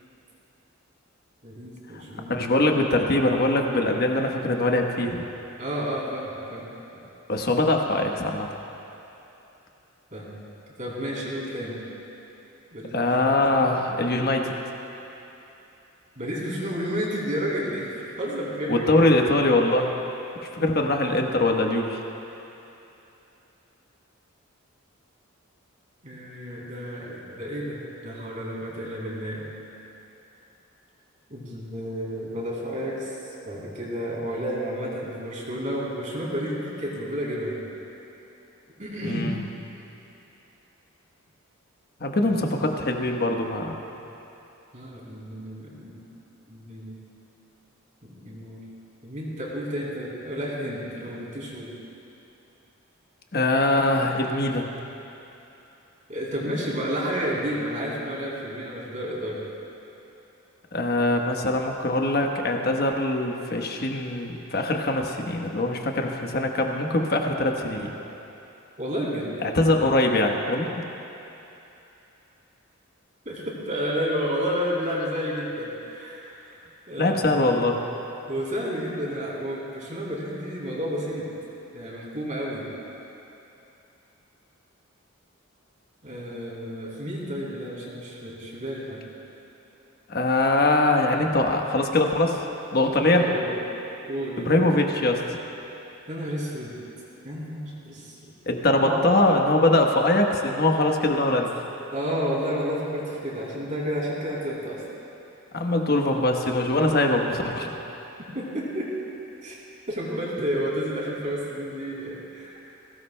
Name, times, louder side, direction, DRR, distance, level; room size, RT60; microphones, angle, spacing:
voice 1, 1.4-2.7 5.6-6.7 10.1-10.3 10.8-11.8 12.7-13.8 16.2-18.9 26.0-29.4 31.3-33.2 33.5-37.6 38.8-39.3 42.2-42.6 44.7-46.0 46.5-47.0 48.0-48.6 49.0-51.7 56.1-59.4 68.8-69.3 73.3-76.5 76.9-77.6 78.3-81.3 81.7-82.7 86.0-89.0 93.1-93.5 94.0-94.7 96.1-96.8 97.2-98.3 98.7-99.3 101.9-104.8 108.3-108.9 109.4-109.6 109.9-112.6, equal, 35° right, -5 dB, 3.5 m, -31 dB
voice 2, 2.3-5.2 7.3-8.5 12.9-14.6 18.7-19.9 20.5-22.0 39.0-39.4 42.0-43.8 53.3-54.7 60.7-67.9 69.5-70.9 77.0-77.8 90.1-92.4 92.7-93.3 94.4-95.2 98.5-101.5 105.5-107.7, left 2 dB, 45° left, 2 dB, 1.1 m, -22 dB
21.5 x 17.5 x 2.2 m, 2.9 s
head